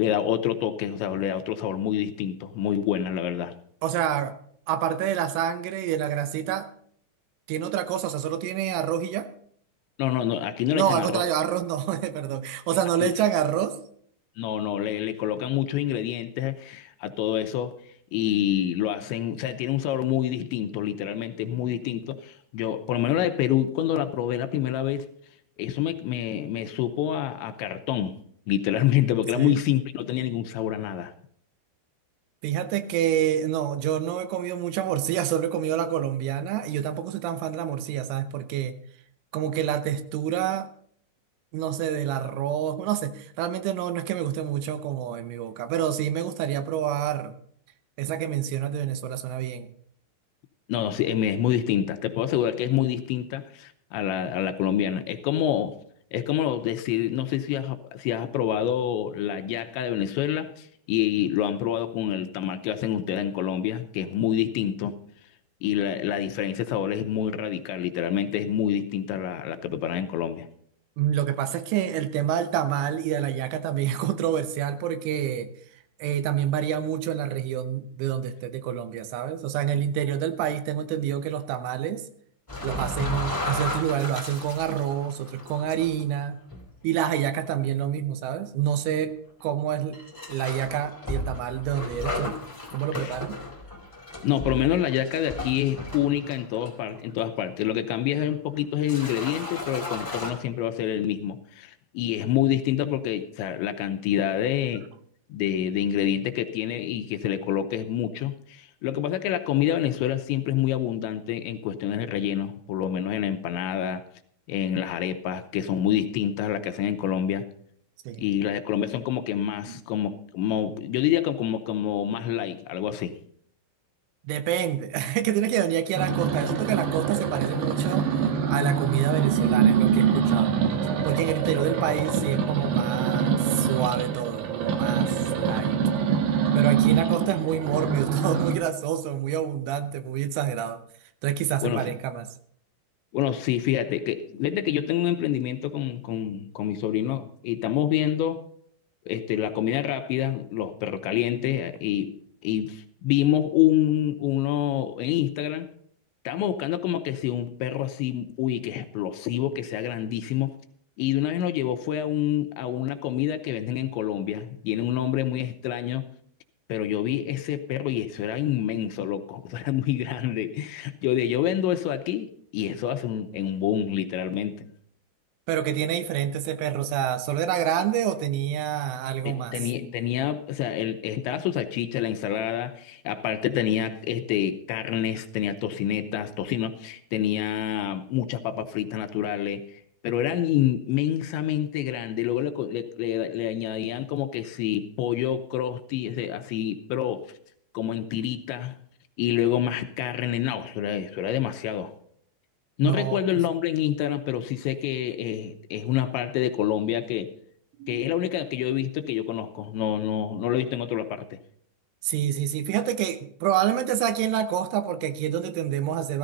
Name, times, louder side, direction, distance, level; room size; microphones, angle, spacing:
voice 1, 0.0-3.5 10.0-11.2 13.0-13.1 14.4-17.8 18.1-25.1 25.6-28.2 28.5-31.1 50.7-55.8 56.1-65.0 65.6-70.5 92.9-93.2 94.2-104.9 105.3-114.0 114.5-117.5 118.2-123.1 141.6-142.0 143.1-148.4 149.1-152.1 152.4-155.7 156.3-160.5 161.0-166.1 166.7-174.7 179.3-197.3 197.7-198.8 199.2-201.9 202.8-207.3 207.9-211.4, left 11 dB, 80° left, 2.9 m, -27 dB
voice 2, 3.8-4.3 4.7-6.7 7.5-9.3 10.7-13.8 29.4-29.6 32.4-38.7 39.3-40.7 41.5-47.3 48.0-49.7 71.0-75.5 76.0-82.1 82.6-86.4 86.8-90.0 90.3-92.4 92.7-93.4 118.1-118.3 119.7-119.8 124.2-128.1 128.5-130.6 131.0-135.8 136.5-140.8 141.2-142.3 175.5-179.6 202.8-203.2 207.8-208.0 212.0-216.2, right 10 dB, 85° right, 3.3 m, -27 dB
sound 1, 82.5-86.0 86.5-86.7 87.4-87.5 88.3-88.4 89.9-97.2 97.6-97.7 98.6-98.7 98.9-100.3, left 1 dB, 15° left, 1.0 m, -34 dB
sound 2, 125.9-138.6, right 7 dB, 70° right, 2.4 m, -24 dB
14.5 x 14.0 x 4.0 m
omnidirectional pair, 5.5 m